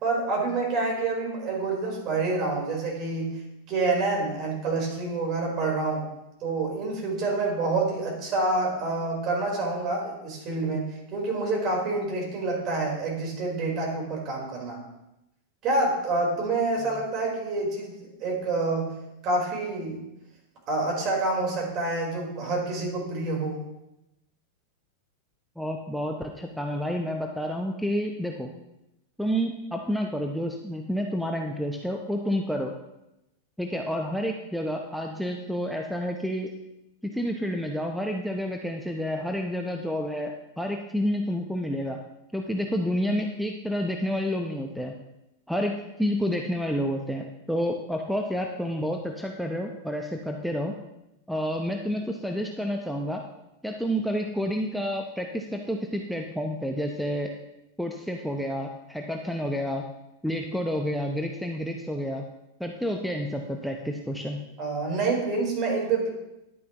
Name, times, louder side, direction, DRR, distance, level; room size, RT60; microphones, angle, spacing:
voice 1, 0.0-3.4 3.7-6.0 6.4-10.8 11.1-14.8 15.6-18.9 19.2-20.0 20.7-23.6 64.6-66.1, right 3 dB, 40° right, -2 dB, 4.2 m, -27 dB
voice 2, 25.6-28.5 29.2-32.7 33.6-36.5 37.0-42.0 42.3-44.9 45.5-50.7 51.3-53.2 53.6-57.3 57.8-59.8 60.2-62.2 62.6-64.4, equal, ahead, 2 dB, 0.8 m, -29 dB
11.0 x 9.4 x 3.0 m, 0.90 s
hypercardioid pair, 100°, 0 cm